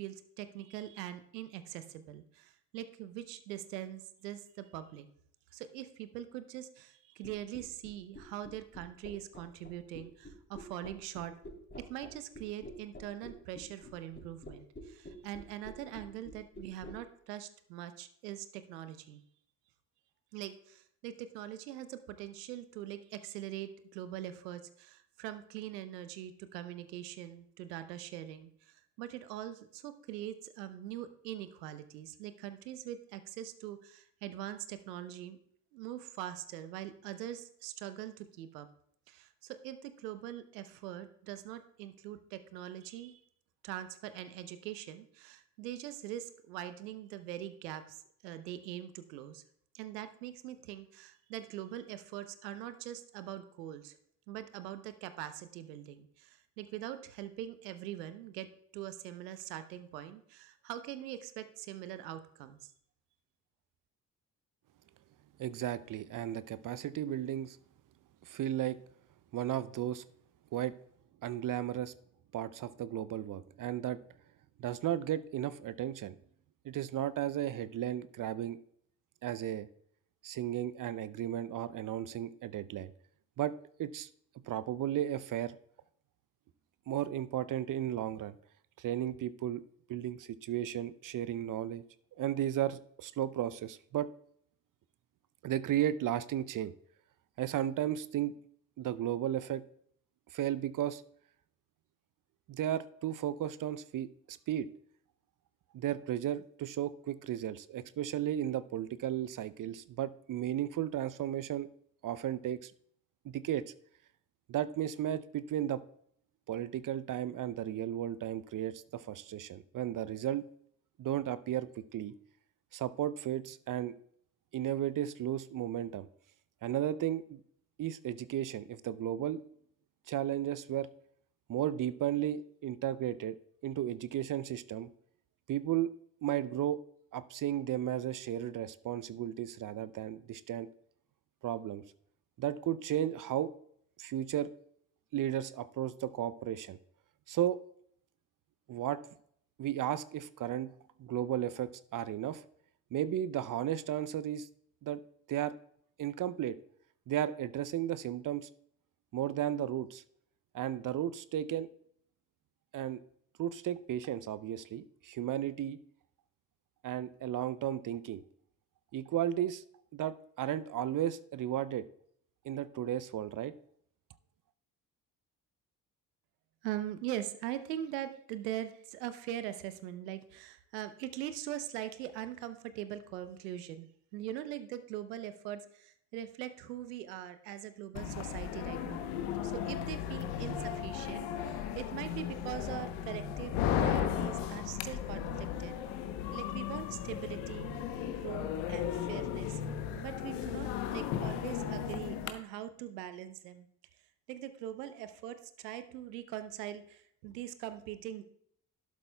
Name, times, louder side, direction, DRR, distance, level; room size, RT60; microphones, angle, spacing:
voice 1, 0.0-5.1 5.5-11.3 11.8-19.2 20.3-35.4 35.7-38.7 39.1-43.2 43.6-48.0 48.2-49.4 49.7-54.0 54.3-62.7 176.6-189.1 189.4-195.8 196.3-197.7 198.1-199.6 199.9-203.7 204.3-208.2, right 12 dB, 75° right, 11 dB, 0.9 m, -42 dB
sound 1, 7.2-17.0, left 1 dB, 25° left, 3.3 m, -48 dB
voice 2, 65.4-67.6 68.2-68.8 69.3-70.0 70.5-70.7 71.2-71.9 72.3-74.0 74.6-76.1 76.6-78.6 79.2-79.7 80.2-82.9 83.4-83.5 83.8-84.1 84.5-85.6 86.9-88.4 88.8-89.6 89.9-91.8 92.2-94.1 95.4-96.7 97.4-98.3 98.8-99.6 100.3-101.0 102.5-104.7 105.7-111.7 112.0-112.7 113.2-113.6 114.5-115.8 116.5-120.5 121.0-122.1 122.7-124.0 124.5-126.1 126.6-127.4 127.8-129.4 130.1-130.9 131.5-133.4 133.6-134.9 135.5-136.0 136.2-136.8 137.1-140.7 141.4-141.8 142.4-143.5 144.0-144.5 145.1-146.8 147.3-147.6 148.7-149.0 149.6-150.7 151.0-152.4 152.9-154.5 154.8-155.0 155.3-155.5 156.0-156.6 157.1-158.5 159.1-160.0 160.5-161.7 162.7-163.0 163.4-165.8 166.8-168.2 168.9-169.6 169.9-171.9 172.4-173.5, right 11 dB, 40° right, 16 dB, 0.6 m, -34 dB
sound 2, 188.0-202.3, left 9 dB, 70° left, 1.0 m, -35 dB
12.0 x 11.5 x 2.3 m, 0.65 s
hypercardioid pair, 45°, 48 cm